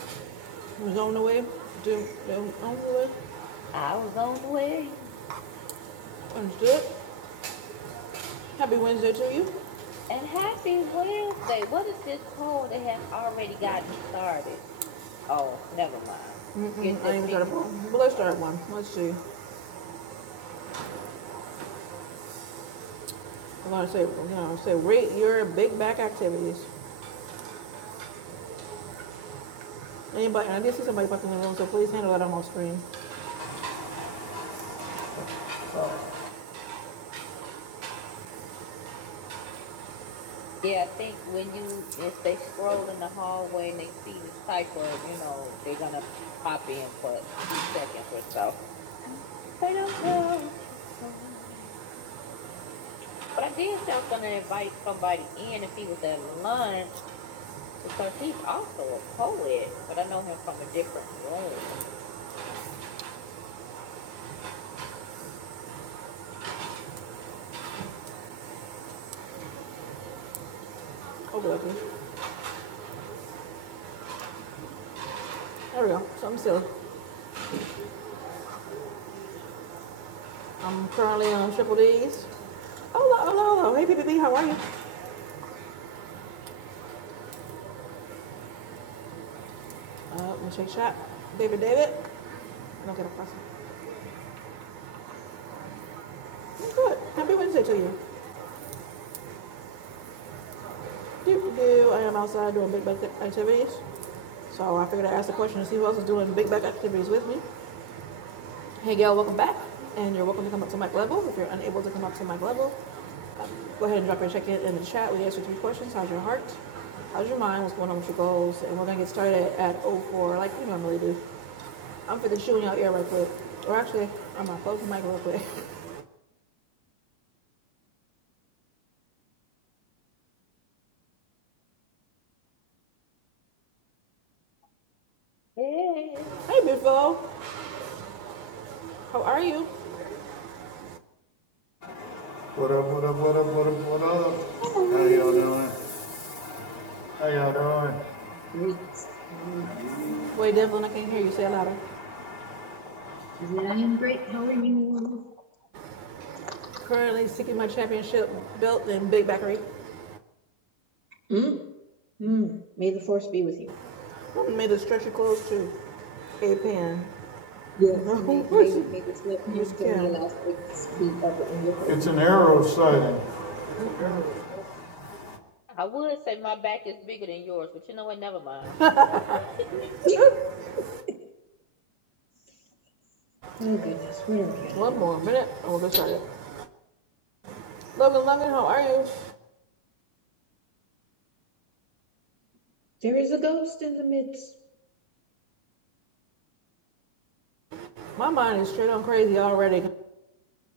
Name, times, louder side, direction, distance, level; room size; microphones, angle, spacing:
voice 1, 0.0-43.0 43.2-94.1 95.0-126.0 136.2-141.0 150.2-152.0 155.7-160.2 163.7-171.2 172.3-172.9 173.3-174.4 178.6-180.4 180.6-181.0 183.4-186.2 186.5-186.7 187.4-189.3 197.7-199.9, right 7 dB, 70° right, 2.3 m, -29 dB
voice 2, 3.7-5.2 10.1-14.6 15.3-16.3 16.8-17.5 18.1-18.2 40.6-46.0 46.4-47.2 47.5-48.5 49.0-49.2 49.6-50.5 51.0-51.7 53.4-56.9 57.9-61.7 135.6-136.5 175.7-178.8 179.3-179.4, left 7 dB, 80° left, 1.3 m, -31 dB
voice 3, 33.3-36.3 141.8-144.6 144.9-150.6 151.1-151.6 151.9-153.5 170.9-171.0 171.9-175.4, equal, 30° left, 3.4 m, -27 dB
voice 4, 144.6-145.5 148.5-149.0 149.3-150.4 153.4-155.2 156.4-156.6 158.3-158.4 161.3-161.7 162.2-163.7 167.8-170.6 170.9-172.1 174.5-174.6 180.0-180.2 180.8-181.2 183.6-185.3 185.9-186.0 193.0-194.5, right 2 dB, 40° right, 1.7 m, -27 dB
24.0 x 12.0 x 9.1 m
omnidirectional pair, 3.8 m